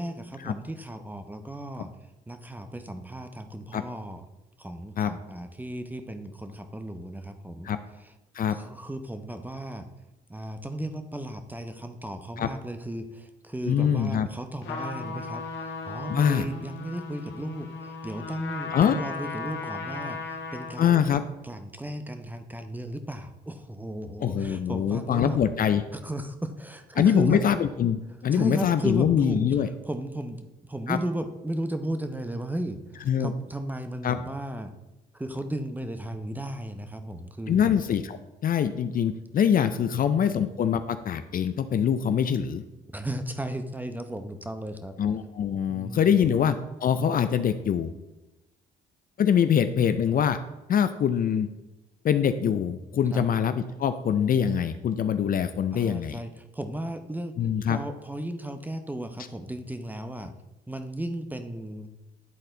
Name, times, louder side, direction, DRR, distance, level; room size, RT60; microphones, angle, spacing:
voice 1, 0.0-1.9 2.3-4.2 4.6-7.7 8.0-8.1 8.5-9.9 10.3-21.0 21.4-25.4 25.9-27.4 28.3-29.5 29.9-34.7 35.1-37.6 42.9-45.0 45.7-46.3 53.1-53.3 55.7-57.3 57.6-60.3 60.7-61.9, right 1 dB, 10° right, 8 dB, 0.8 m, -35 dB
voice 2, 13.7-14.3 16.1-16.5 18.7-19.0 20.8-21.2 24.2-25.8 27.0-29.7 30.9-31.0 33.1-33.3 34.0-34.2 37.5-38.2 38.4-42.6 45.0-47.9 49.2-50.4 50.7-51.5 52.0-56.2 57.4-57.8, left 8 dB, 45° left, 11 dB, 0.5 m, -24 dB
Trumpet, 14.6-20.9, left 4 dB, 75° left, 1.4 m, -36 dB
10.0 x 4.1 x 3.9 m, 1.0 s
supercardioid pair, 65°, 20 cm